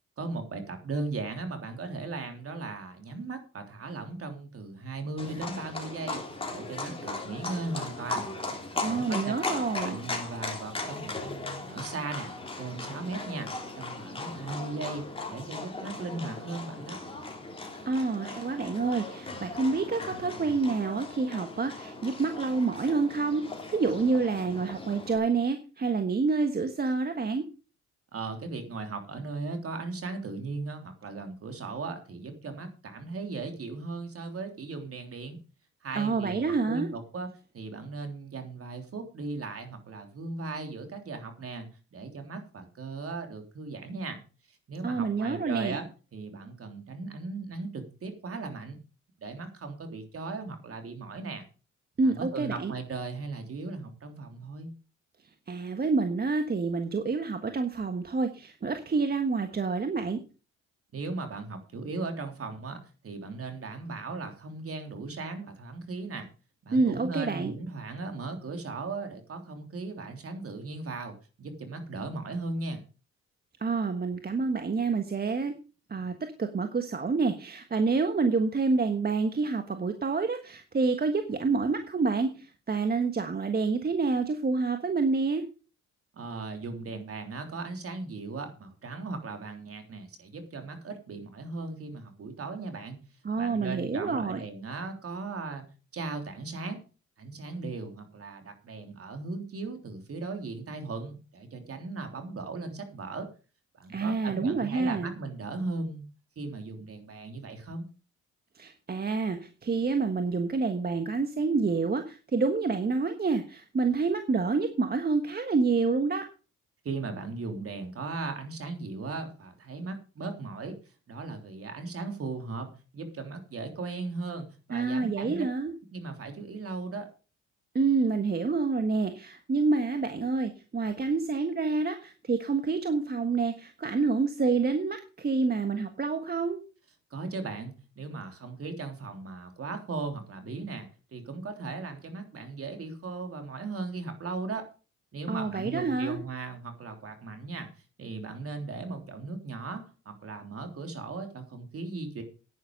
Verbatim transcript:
Có một bài tập đơn giản á, mà bạn có thể làm đó là nhắm mắt và thả lỏng trong từ hai mươi cho đến ba mươi giây để mắt được nghỉ ngơi hoàn toàn. Ồ, Bạn có mình nhớ thể rồi. bạn nhìn vào vật trong ở ở xa nè, trên sáu mét nha, trong khoảng hai mươi giây để cho giúp mắt linh hoạt hơn bạn đó. Ờ, hay quá bạn ơi. Bạn không biết á, có thói quen nào á, khi học á, giúp mắt lâu mỏi hơn không? Ví dụ như là ngồi học ngoài trời nè, hay là nghỉ ngơi giữa giờ đó bạn. Ờ, cái việc ngồi học ở nơi á, có ánh sáng tự nhiên á, hoặc là gần cửa sổ á, thì giúp cho mắt cảm thấy dễ chịu hơn so với chỉ dùng đèn điện. Thay Ồ, vậy vì đó học hả? liên tục á, thì bạn nên dành vài phút đi lại hoặc là vươn vai giữa các giờ học nè, để cho mắt và cơ á, được thư giãn nha. Nếu mà Ờ, học mình nhớ ngoài rồi trời nè. á, thì bạn cần tránh ánh nắng trực tiếp quá là mạnh để mắt không có bị chói hoặc là bị mỏi nè. Ừm, Bạn có ô thường học bạn. ngoài trời hay là chủ yếu là học trong phòng thôi? À, với mình á, thì mình chủ yếu là học ở trong phòng thôi, mình ít khi ra ngoài trời lắm bạn. Nếu mà bạn học chủ yếu ở trong phòng á, thì bạn nên đảm bảo là không gian đủ sáng và thoáng khí nè. Bạn Ừm, cũng ô nên bạn. thỉnh thoảng á, mở cửa sổ á, để có không khí và ánh sáng tự nhiên vào, giúp cho mắt đỡ mỏi hơn nha. Ờ, mình cảm ơn bạn nha, mình sẽ, ờ, tích cực mở cửa sổ nè. Và nếu mình dùng thêm đèn bàn khi học vào buổi tối đó, thì có giúp giảm mỏi mắt không bạn? Và nên chọn loại đèn như thế nào cho phù hợp với mình nè? Ờ, dùng đèn bàn á, có ánh sáng dịu á, màu trắng hoặc là vàng nhạt nè sẽ giúp cho mắt ít bị mỏi hơn khi mà học buổi tối nha bạn. Ồ, Bạn mình nên hiểu chọn loại rồi. đèn á, có à, chao tảng sáng, ánh sáng đều hoặc là đặt đèn ở hướng chiếu từ phía đối diện tay thuận để cho tránh là bóng đổ lên sách vở. Bạn có À, cảm đúng nhận rồi thấy là ha. mắt mình đỡ hơn khi mà dùng đèn bàn như vậy không? À, khi á mà mình dùng cái đèn bàn có ánh sáng dịu á, thì đúng như bạn nói nha, mình thấy mắt đỡ nhức mỏi hơn khá là nhiều luôn đó. Khi mà bạn dùng đèn có ánh sáng dịu á và thấy mắt bớt mỏi, đó là vì ánh sáng phù hợp giúp cho mắt dễ quen hơn và À, giảm vậy cảm giác hả? khi mà phải chú ý lâu đó. Ừm, mình hiểu hơn rồi nè. Nhưng mà á bạn ơi, ngoài cái ánh sáng ra đó, thì không khí trong phòng nè, có ảnh hưởng gì đến mắt khi mà mình học lâu không? Có chứ bạn, nếu mà không khí trong phòng mà quá khô hoặc là bí nè thì cũng có thể làm cho mắt bạn dễ bị khô và mỏi hơn khi học lâu đó. Nếu mà Ồ, vậy bạn đó dùng hả? điều hòa hoặc là quạt mạnh nha thì bạn nên để một chậu nước nhỏ hoặc là mở cửa sổ á cho không khí di chuyển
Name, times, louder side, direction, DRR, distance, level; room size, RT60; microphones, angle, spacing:
voice 1, 0.2-8.3 8.7-9.3 9.8-13.5 13.8-17.0 28.1-35.4 35.8-37.3 37.5-44.2 44.5-45.9 46.1-48.8 49.2-51.4 52.0-54.7 60.9-62.8 63.0-66.3 66.6-72.8 86.1-93.0 93.4-95.6 95.9-96.8 97.2-103.3 103.8-106.0 106.4-107.9 116.8-120.8 121.1-125.4 125.9-127.1 137.1-144.7 145.1-147.7 148.0-152.2, right 3 dB, 50° right, 6 dB, 3.5 m, -37 dB
Livestock farm animals working animals, 5.2-25.2, left 2 dB, 20° left, 3.2 m, -38 dB
voice 2, 8.8-10.0 17.8-23.5 23.7-27.4 35.9-36.9 44.8-45.8 52.0-52.7 55.5-60.2 66.7-67.5 73.6-75.6 75.9-85.5 93.2-94.4 103.9-105.1 108.5-116.3 124.7-125.7 127.7-136.6 145.3-146.2, right 4 dB, 30° right, 7 dB, 1.4 m, -28 dB
10.5 x 10.0 x 5.3 m, 0.34 s
cardioid pair, 90°, 30 cm